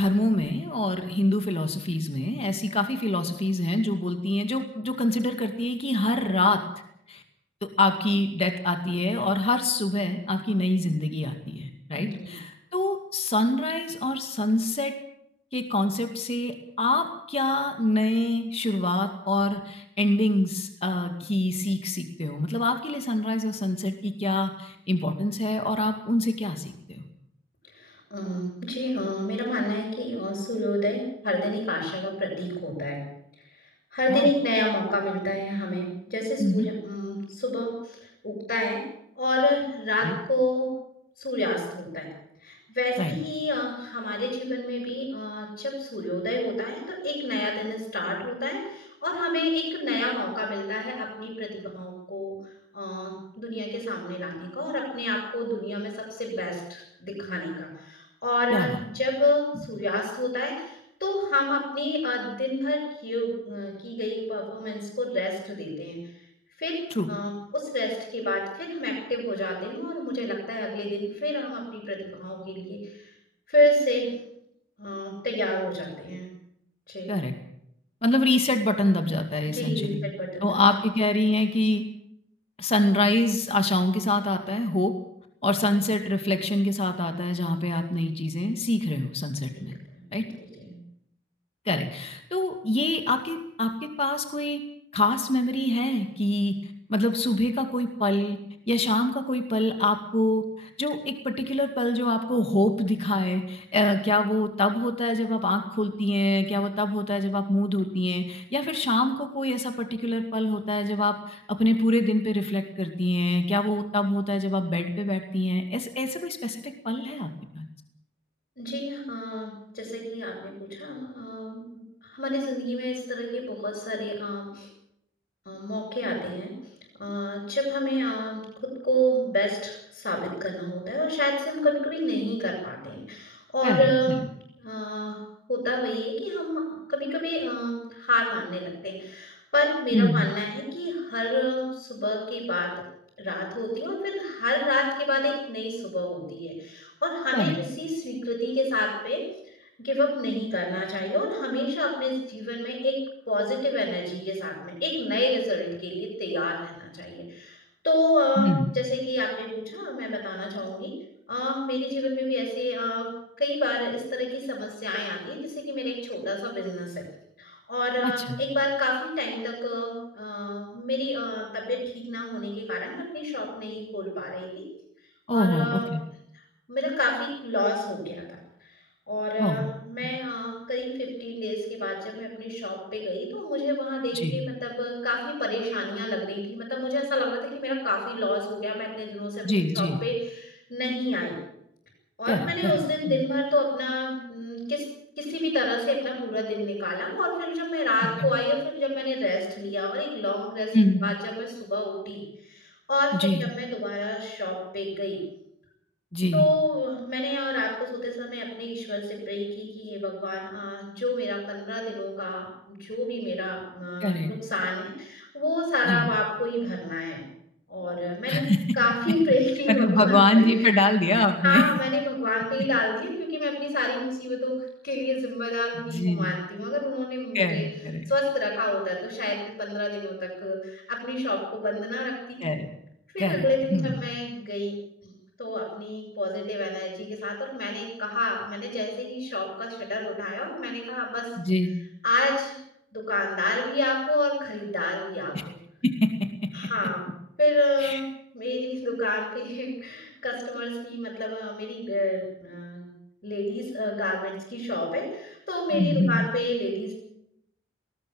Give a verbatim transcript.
धर्मों में और हिंदू फिलॉसफीज़ में ऐसी काफ़ी फिलॉसफीज़ हैं जो बोलती हैं, जो जो कंसिडर करती है कि हर रात तो आपकी डेथ आती है और हर सुबह आपकी नई ज़िंदगी आती है, राइट? जी। तो सनराइज़ और सनसेट के कॉन्सेप्ट से आप क्या नए शुरुआत और एंडिंग्स अ, की सीख सीखते हो? मतलब आपके लिए सनराइज़ और सनसेट की क्या इम्पोर्टेंस है और आप उनसे क्या सीखते हो? अ, जी अ, मेरा मानना है कि अ, सूर्योदय हर दिन एक आशा का प्रतीक होता है। हर दिन वाओ! एक नया मौका मिलता है हमें। जैसे हुँ, हुँ। सूर्य उम, सुबह उगता है और रात राइट, को सूर्यास्त होता है। वैसे राइट। ही अ, हमारे जीवन में भी अ, जब सूर्योदय होता है तो एक नया दिन स्टार्ट होता है और हमें एक नया मौका मिलता है अपनी प्रतिभाओं को अ, दुनिया के सामने लाने का और अपने आप को दुनिया में सबसे बेस्ट दिखाने का। और क्या बात! जब सूर्यास्त होता है तो हम अपनी अ, दिन भर किए अ, की गई परफॉर्मेंस को रेस्ट देते हैं। फिर ट्रू। अ, उस रेस्ट के बाद फिर हम एक्टिव हो जाते हैं और मुझे लगता है अगले दिन फिर हम अपनी प्रतिभाओं के लिए फिर से अ, तैयार हो जाते हैं। जी। करेक्ट। मतलब रीसेट बटन दब जाता है जी, एसेंशियली। रीसेट बटन तो दब आप ये जाता कह रही हैं कि सनराइज़ आशाओं के साथ आता है, होप, और सनसेट रिफ्लेक्शन के साथ आता है, जहाँ पे आप नई चीज़ें सीख रहे हो सनसेट है। में, राइट? जी, जी। करेक्ट। तो ये आपके आपके पास कोई ख़ास मेमोरी है कि मतलब सुबह का कोई पल या शाम का कोई पल आपको, जो एक पर्टिकुलर पल जो आपको होप दिखाए, अ, क्या वो तब होता है जब आप आँख खोलती हैं? क्या वो तब होता है जब आप मुँह धोती हैं? या फिर शाम को कोई ऐसा पर्टिकुलर पल होता है जब आप अपने पूरे दिन पे रिफ्लेक्ट करती हैं? क्या वो तब होता है जब आप बेड पे बैठती हैं? ऐसे ऐसा कोई स्पेसिफिक पल है आपके पास? जी अ, जैसा कि आपने पूछा अ, हमारी ज़िंदगी में इस तरह के बहुत सारे अ अ, मौके आते हैं अ, जब हमें अ, खुद को बेस्ट साबित करना होता है और शायद से हम कभी-कभी नहीं कर पाते हैं और करेक्ट, करेक्ट। अ, होता वही है कि हम कभी-कभी अ, हार मानने लगते हैं। पर मेरा हुँ, मानना है कि हर सुबह के बाद रात होती है और फिर हर रात के बाद एक नई सुबह होती है और हमें करेक्ट। इसी स्वीकृति के साथ पे गिव अप नहीं करना चाहिए और हमेशा अपने जीवन में एक पॉजिटिव एनर्जी के साथ में एक नए रिजल्ट के लिए तैयार रहना चाहिए। तो अ, हुँ, जैसे कि आपने पूछा मैं बताना चाहूँगी अ, मेरे जीवन में भी ऐसे अ, कई बार इस तरह की समस्याएँ आती हैं जैसे कि मेरा एक छोटा-सा बिज़नेस है और अ, अच्छा। एक बार काफ़ी टाइम तक अ, अ, मेरी अ, तबीयत ठीक ना होने के कारण मैं अपनी शॉप नहीं खोल पा रही थी और ओहो! अ, ओके। मेरा काफ़ी लॉस हो गया था। और ओह! अ, मैं अ, करीब फ़िफ़्टीन डेज़ के बाद जब मैं अपनी शॉप पे गई तो मुझे वहाँ देख जी। के मतलब काफ़ी परेशानियाँ लग रही थी। मतलब मुझे ऐसा लग रहा था कि मेरा काफ़ी लॉस हो गया, मैं इतने दिनों से जी, अपनी शॉप जी। पे नहीं आई। और करेक्ट, मैंने उस करेक्ट। दिन हुँ, दिन भर तो अपना उम, किस किसी भी तरह से अपना पूरा दिन निकाला और फिर जब मैं रात ओके। को आई और फिर जब मैंने रेस्ट लिया और एक लॉन्ग रेस्ट के हुँ, बाद जब मैं सुबह उठी और फिर जी, जब मैं दोबारा शॉप पे गई जी। तो मैंने अ, रात को सोते समय अपने ईश्वर से प्रे की कि हे भगवान अ, जो मेरा पंद्रह दिनों का जो भी मेरा अ, करेक्ट, नुकसान है वो सारा जी। अब आपको ही भरना है। और मैंने काफ़ी प्रे की मतलब भगवान भगवान से। जी पे डाल दिया आपने। हाँ, मैंने भगवान पे ही डाल दिया क्योंकि मैं अपनी सारी मुसीबतों के लिए ज़िम्मेदार उन्हीं को जी, मानती हूँ। अगर उन्होंने मुझे करेक्ट, करेक्ट, स्वस्थ रखा होता तो शायद मैं पंद्रह दिनों तक अपनी शॉप को बंद ना रखती। करेक्ट, फिर अगले करेक्ट। दिन जब हुँ, मैं गई तो अपनी पॉजिटिव एनर्जी के साथ और मैंने कहा मैंने जैसे ही शॉप का शटर उठाया और मैंने कहा बस जी। आज दुकानदार भी आपो और खरीदार भी आपो। हाँ, फिर अ, मेरी दुकान पे कस्टमर्स की मतलब अ, मेरी ग अ, लेडीज़ अ, गारमेंट्स की शॉप है, तो मेरी हुँ, हुँ। दुकान पे लेडीज़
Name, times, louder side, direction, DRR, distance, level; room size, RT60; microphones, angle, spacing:
voice 1, 0.0-6.6 7.1-7.2 7.8-14.9 15.5-27.0 34.1-34.3 36.4-36.7 40.0-40.1 43.0-43.1 58.5-58.8 67.0-67.1 77.1-77.3 78.0-80.0 80.4-81.9 82.6-84.9 85.4-89.8 90.1-90.2 91.7-94.6 94.9-96.6 96.9-98.4 98.7-117.3 117.6-117.7 133.6-133.9 139.9-140.3 147.3-147.6 158.4-158.7 168.0-168.1 175.3-176.0 179.4-179.6 184.1-184.4 189.4-190.0 192.3-192.8 193.1-193.2 198.2-198.3 200.7-201.1 203.1-203.4 206.1-206.4 214.0-214.3 215.9-216.1 218.3-218.6 219.7-221.6 225.9-226.3 227.3-228.1 232.4-232.7 233.2-233.5 233.7-234.0 241.4-241.8 245.8-246.5 247.8-248.0 255.7-256.2, left 1 dB, 35° left, 6 dB, 2.2 m, -25 dB
voice 2, 6.2-6.5 12.0-12.3 27.7-33.0 33.5-38.8 39.2-40.7 41.2-42.1 42.4-66.1 66.6-66.8 67.1-73.1 73.5-74.2 74.8-76.3 76.9-77.1 79.4-80.6 89.9-90.8 118.6-124.7 125.5-126.5 127.0-128.4 128.8-134.2 134.6-135.2 135.5-142.7 143.2-153.0 153.3-160.9 161.3-163.1 163.4-167.0 167.4-174.7 175.3-175.9 176.7-178.7 179.1-191.3 192.2-194.8 195.2-205.2 206.3-217.2 217.7-218.5 218.7-220.7 221.4-224.6 224.8-227.6 228.1-232.4 233.1-234.7 235.4-241.3 242.0-242.6 242.9-245.3 246.5-247.0 247.4-248.0 248.3-252.9 253.2-256.9, left 1 dB, 55° left, -3 dB, 7.7 m, -28 dB
20.5 x 19.5 x 7.3 m, 0.72 s
head